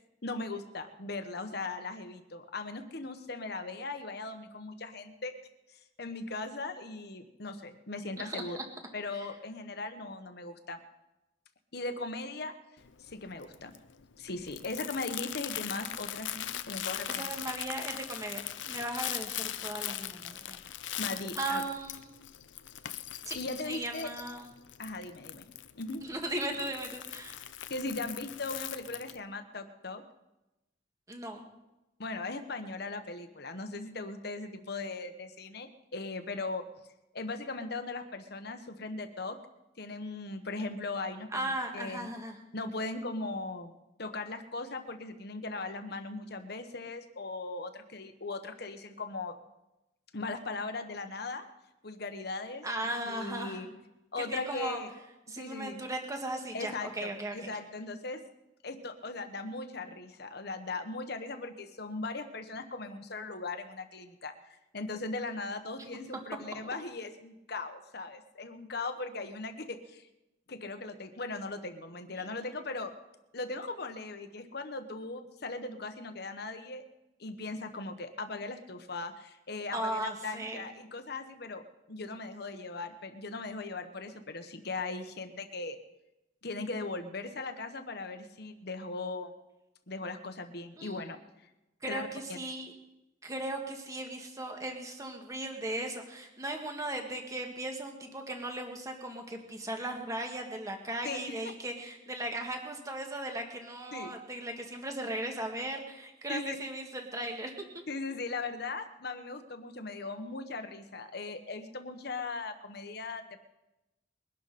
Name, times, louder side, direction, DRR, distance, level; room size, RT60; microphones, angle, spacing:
voice 1, 0.2-5.3 5.7-8.6 8.9-10.8 11.7-12.5 13.0-13.7 14.2-17.3 21.0-21.6 23.3-24.1 24.8-25.4 25.8-26.0 26.6-26.7 27.7-30.0 32.0-36.6 37.1-39.4 39.8-42.0 42.5-49.3 50.1-51.5 51.8-52.6 53.1-53.7 54.1-54.9 55.3-55.8 56.5-58.2 58.6-70.1 70.5-72.9 73.3-76.8 77.2-81.6 81.9-85.8 86.4-89.3 89.9-91.2 91.9-92.4 101.0-101.3 103.9-104.1 106.3-106.6 107.9-113.2, left 3 dB, 60° left, 8 dB, 1.3 m, -39 dB
voice 2, 8.2-8.6 9.1-9.3 17.1-20.6 20.9-22.1 23.2-23.4 23.7-24.5 26.0-27.4 31.1-31.4 41.3-42.4 52.6-53.6 54.2-54.8 55.3-57.6 79.7-80.7 90.8-91.1 91.8-92.7 93.2-107.5, right 1 dB, 20° right, 3 dB, 2.0 m, -37 dB
Crumpling crinkling, 12.8-29.2, left 12 dB, 85° left, 0.7 m, -40 dB
22.0 x 11.5 x 4.3 m, 0.97 s
head